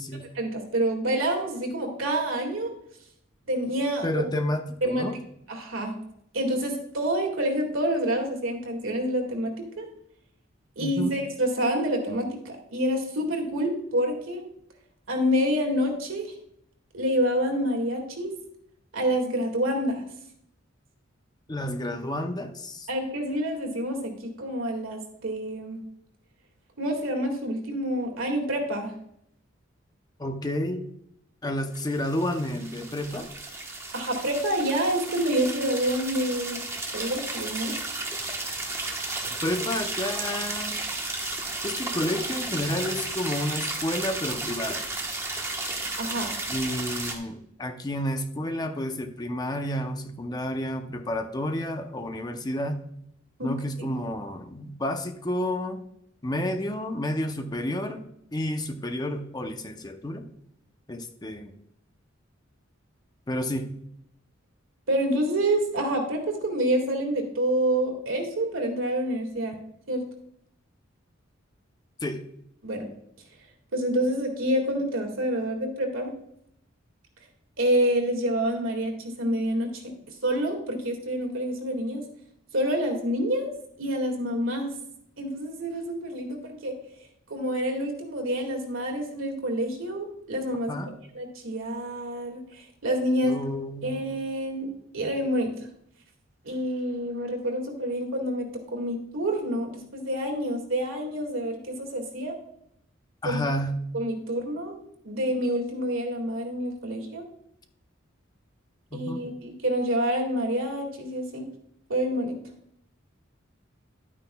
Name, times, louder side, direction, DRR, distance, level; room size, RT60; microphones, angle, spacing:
voice 1, 0.3-2.7 3.5-4.1 4.8-5.1 5.5-5.9 6.3-9.9 10.8-14.4 15.1-16.3 16.9-18.3 18.9-20.0 22.9-25.8 26.8-28.9 33.9-36.6 36.9-37.7 46.0-46.3 53.4-53.5 64.9-69.6 69.9-70.0 72.6-72.9 73.7-76.1 77.6-79.9 80.2-82.0 82.5-83.5 83.8-84.7 85.2-86.7 87.3-90.8 91.1-93.4 93.8-94.7 94.9-95.5 96.4-102.4 103.2-103.4 103.9-104.8 105.0-107.3 108.9-111.4 111.9-112.4, right 1 dB, 90° right, 2 dB, 2.0 m, -27 dB
voice 2, 4.0-5.2 10.8-11.2 21.5-22.9 30.2-30.8 31.4-33.3 39.4-40.8 41.6-44.9 46.5-52.8 53.4-55.9 56.2-58.0 58.3-60.3 60.9-61.6 63.3-63.7 72.0-72.2 90.7-90.9 93.2-94.0 103.2-103.8 108.9-109.2, left 1 dB, 20° left, 6 dB, 0.6 m, -30 dB
sound 1, 31.7-47.1, right 2 dB, 15° right, 1.1 m, -33 dB
11.0 x 9.1 x 2.3 m, 0.73 s
head